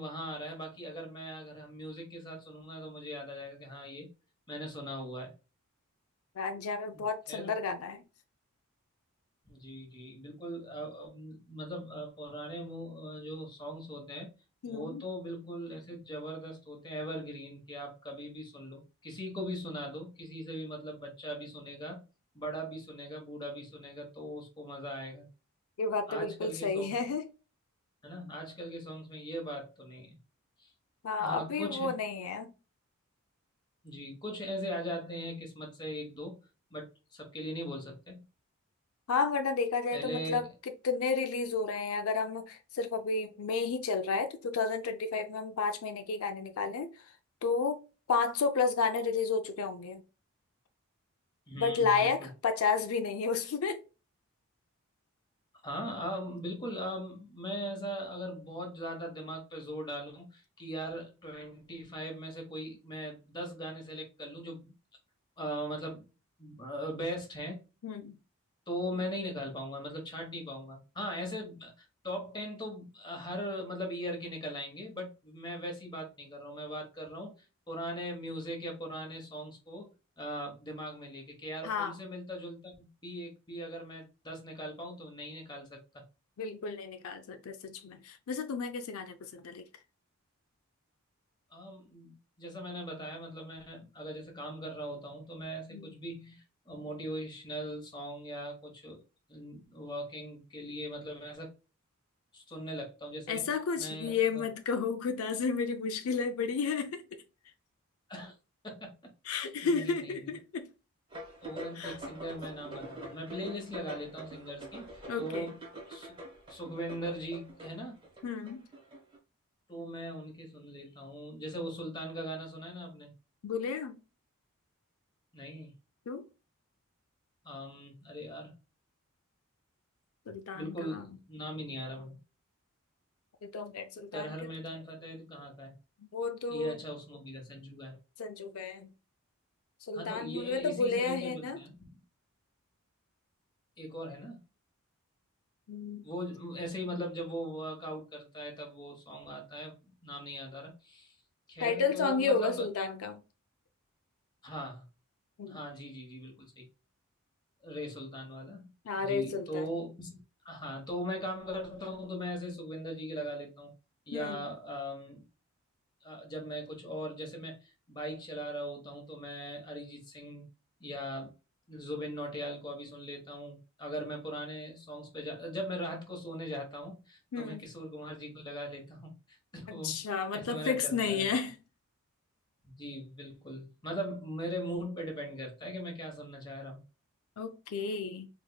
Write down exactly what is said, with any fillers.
वहाँ आ रहा है। बाकी अगर मैं अगर हम म्यूजिक के साथ सुनूंगा तो मुझे याद आ जाएगा कि हाँ ये मैंने सुना हुआ है। रांझिया में बहुत खैर, सुंदर गाना है। जी जी बिल्कुल। अ, अ, मतलब अ, पुराने वो अ, जो सॉन्ग्स होते हैं वो हम्म। तो बिल्कुल ऐसे जबरदस्त होते हैं, एवरग्रीन, कि आप कभी भी सुन लो, किसी को भी सुना दो, किसी से भी, मतलब बच्चा भी सुनेगा, बड़ा भी सुनेगा, बूढ़ा भी सुनेगा, तो उसको मजा आएगा। ये बात तो बिल्कुल आजकल के सही है। सॉन्ग, है ना, आजकल के सॉन्ग्स में ये बात तो नहीं है। हाँ, हाँ अभी कुछ, वो नहीं है। जी कुछ ऐसे आ जाते हैं किस्मत से एक दो, बट सबके लिए नहीं बोल सकते। हाँ, वरना देखा जाए तो पहले, मतलब कितने रिलीज हो रहे हैं। अगर हम सिर्फ अभी मई ही चल रहा है तो टू थाउजेंड ट्वेंटी फाइव में हम पांच महीने के ही गाने निकाले तो पांच सौ प्लस गाने रिलीज हो चुके होंगे। बट हम्म लायक बिल्कुल। पचास भी नहीं है उसमें। हाँ आम, बिल्कुल आम, मैं ऐसा अगर बहुत ज्यादा दिमाग पे जोर डालूं कि यार ट्वेंटी फाइव में से कोई मैं दस गाने सेलेक्ट कर लूं जो आ, मतलब बेस्ट हैं, हम्म। तो मैं नहीं निकाल पाऊंगा, मतलब छाट नहीं पाऊंगा। हाँ ऐसे टॉप टेन तो हर मतलब ईयर के निकल आएंगे, बट मैं वैसी बात नहीं कर रहा हूँ, मैं बात कर रहा हूँ पुराने म्यूजिक या पुराने सॉन्ग्स को अ, दिमाग में लेके कि यार हाँ, उनसे मिलता जुलता भी एक भी अगर मैं दस निकाल पाऊँ तो नहीं निकाल सकता। बिल्कुल नहीं निकाल सकते सच में। वैसे तुम्हें कैसे गाने पसंद है लाइक? अम, जैसा मैंने बताया, मतलब मैं अगर जैसे काम कर रहा होता हूँ तो मैं ऐसे कुछ भी मोटिवेशनल सॉन्ग या कुछ वर्किंग के लिए, मतलब ऐसा सुनने लगता हूँ। जैसे ऐसा कुछ मैं ये अ, मत कहो, खुदा से मेरी मुश्किलें बड़ी है। नहीं नहीं नहीं, वो एक सिंगर, मैं नाम बता रहा हूँ, मैं प्लेलिस्ट लगा लेता हूँ सिंगर्स की। तो ओके। सु- सुखविंदर जी है ना, हम्म। तो मैं उनकी सुन लेता हूँ। जैसे वो सुल्तान का गाना सुना है ना आपने? बोले आप? नहीं। क्यों? अम, अरे यार, सुल्तान बिल्कुल का? नाम ही नहीं आ रहा। ये तो हम रेड कर सुल्तान हर के तो थे। मैदान फतेह तो कहाँ का है? वो तो ये अच्छा उस मूवी का, संजू का है। संजू का है। हाँ तो सुल्तान मूवी ये में तो इसी से बुलेया है मिलते ना? जुलते हैं। एक और है ना, हम्म। वो ऐसे ही, मतलब जब वो वर्कआउट करता है तब वो सॉन्ग आता है, नाम नहीं याद आ रहा। खैर टाइटल तो सॉन्ग ही होगा मतलब, सुल्तान का। हाँ हम्म। हाँ, जी जी जी बिल्कुल सही, रे सुल्तान वाला। हाँ, जी, रेड तो सुल्तान। हाँ तो मैं काम करता हूँ तो मैं ऐसे सुखविंदर जी के लगा लेता हूँ, या हम्म। अ, जब मैं कुछ और, जैसे मैं बाइक चला रहा होता हूँ तो मैं अरिजीत सिंह या जुबिन नौटियाल को अभी सुन लेता हूँ। अगर मैं पुराने सॉन्ग्स पे जा, जब मैं रात को सोने जाता हूँ तो मैं हम्म। किशोर कुमार जी को लगा लेता हूँ। तो अच्छा, ऐसे मतलब मेरा फिक्स चलता नहीं है। रहता है। जी बिल्कुल, मतलब मेरे मूड पे डिपेंड करता है कि मैं क्या सुनना चाह रहा हूँ। ओके।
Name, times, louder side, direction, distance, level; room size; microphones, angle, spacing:
voice 1, 0.0-4.1 4.5-5.3 6.9-7.0 7.3-7.5 9.4-14.3 14.6-22.0 22.3-25.3 26.1-27.0 28.0-30.2 30.6-30.7 31.2-31.9 33.8-36.4 36.7-38.2 39.9-40.5 51.5-52.3 55.6-64.7 65.4-66.1 66.4-67.6 68.7-77.3 77.7-79.9 80.2-85.8 91.5-99.0 99.3-101.5 102.3-103.5 103.8-104.4 108.1-108.3 108.6-108.9 109.3-110.4 111.4-115.6 115.9-116.1 116.5-118.0 119.7-123.1 125.3-125.7 127.4-128.5 130.5-132.2 134.1-135.7 136.5-138.0 139.9-142.0 143.8-144.4 146.0-151.1 151.5-152.7 154.4-154.8 155.5-156.6 157.6-158.6 159.0-163.7 164.1-165.2 166.0-170.4 170.8-171.3 171.7-180.0 180.3-181.3 182.6-186.8, equal, 20° left, 1.0 m, -40 dB
voice 2, 6.4-8.0 14.6-15.0 25.8-27.3 31.0-32.5 39.1-40.5 40.8-46.9 47.4-47.8 48.1-50.0 51.6-53.8 67.8-68.2 81.6-82.0 86.4-89.6 95.7-95.9 103.3-107.0 109.3-110.7 111.8-112.0 115.1-115.5 118.2-118.6 123.4-124.0 126.1-126.2 130.3-131.0 133.4-134.5 136.1-136.8 138.2-138.9 139.9-141.6 145.7-146.0 151.6-153.2 155.4-155.6 158.9-159.7 164.1-164.4 177.3-177.6 179.8-181.6 187.4-188.3, left 5 dB, 80° left, 0.4 m, -32 dB
sound 1, 111.1-119.2, right 1 dB, 20° right, 1.1 m, -45 dB
4.2 x 3.0 x 2.2 m
head